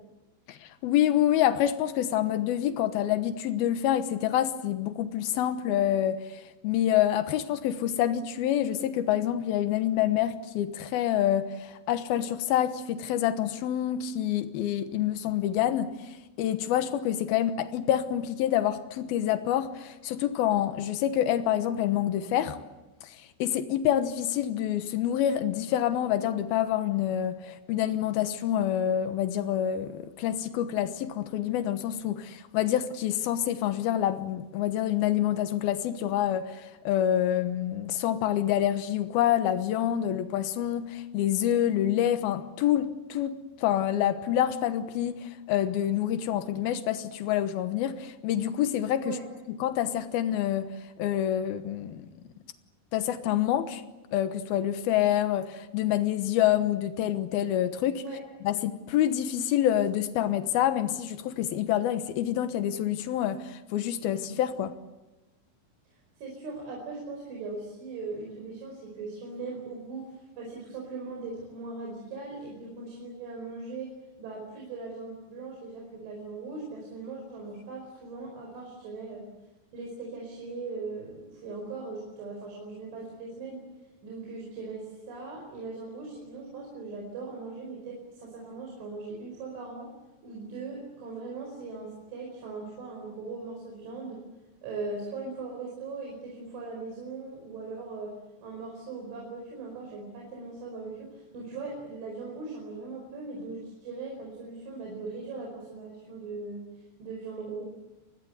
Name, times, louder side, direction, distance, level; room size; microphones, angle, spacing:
voice 1, 0.5-15.9 16.4-22.6 23.0-49.2 49.6-50.7 51.0-52.1 52.9-53.8 54.1-58.0 58.4-64.7, left 11 dB, 70° left, 2.4 m, -27 dB
voice 2, 66.2-73.9 74.2-79.2 79.7-83.6 84.0-89.9 90.2-94.2 94.6-98.1 98.4-106.6 107.0-107.6, right 3 dB, 70° right, 7.3 m, -39 dB
29.0 x 20.5 x 8.2 m
omnidirectional pair, 5.7 m